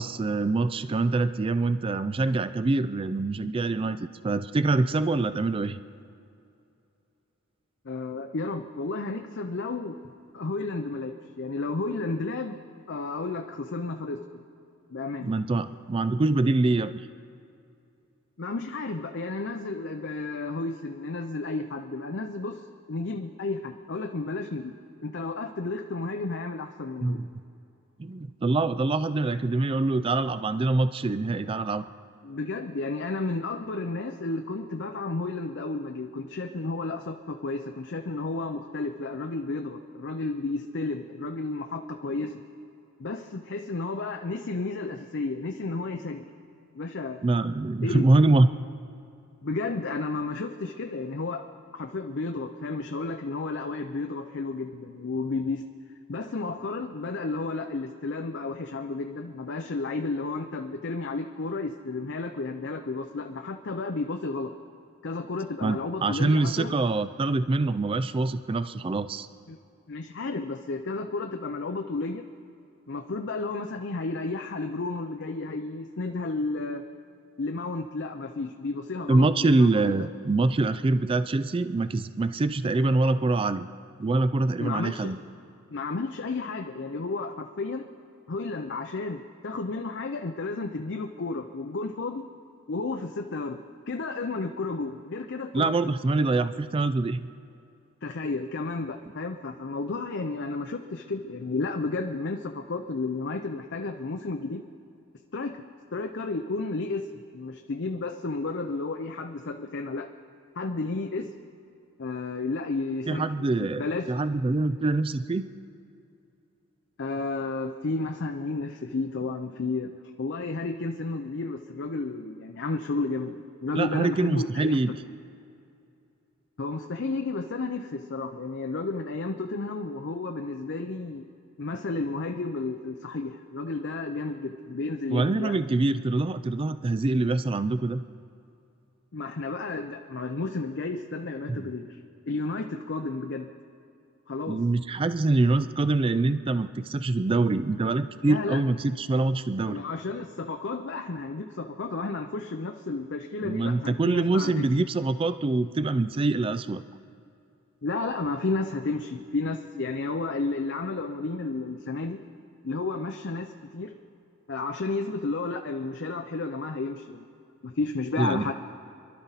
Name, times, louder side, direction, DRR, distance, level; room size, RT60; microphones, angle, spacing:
voice 1, 0.0-5.8 15.2-17.1 27.0-27.3 28.0-31.9 47.2-48.5 65.6-69.3 79.1-83.7 84.0-85.2 95.5-97.3 113.1-113.8 114.1-115.5 123.7-124.9 135.1-138.0 141.5-141.7 144.5-149.8 153.4-156.8 168.2-168.5, right 2 dB, 25° right, 13 dB, 0.3 m, -25 dB
voice 2, 7.8-10.0 10.3-12.6 12.9-14.4 14.9-15.3 18.4-24.8 25.0-27.2 32.2-42.4 43.0-46.3 46.8-47.2 47.8-48.0 49.4-51.5 51.7-55.6 56.1-64.5 65.0-66.7 69.5-69.6 69.9-72.2 72.9-76.8 77.4-80.1 84.6-85.1 85.7-87.9 88.3-92.3 92.7-95.9 98.0-104.6 105.3-105.6 105.9-107.1 107.3-110.1 110.6-111.3 112.0-114.1 117.0-119.9 120.2-124.8 126.6-131.3 131.6-135.7 139.1-142.0 142.3-143.5 144.3-144.6 148.2-148.6 149.7-154.7 157.8-162.2 162.6-163.9 164.5-167.3 167.6-168.5, left 3 dB, 55° left, 5 dB, 0.6 m, -32 dB
26.0 x 12.0 x 4.1 m, 2.6 s
head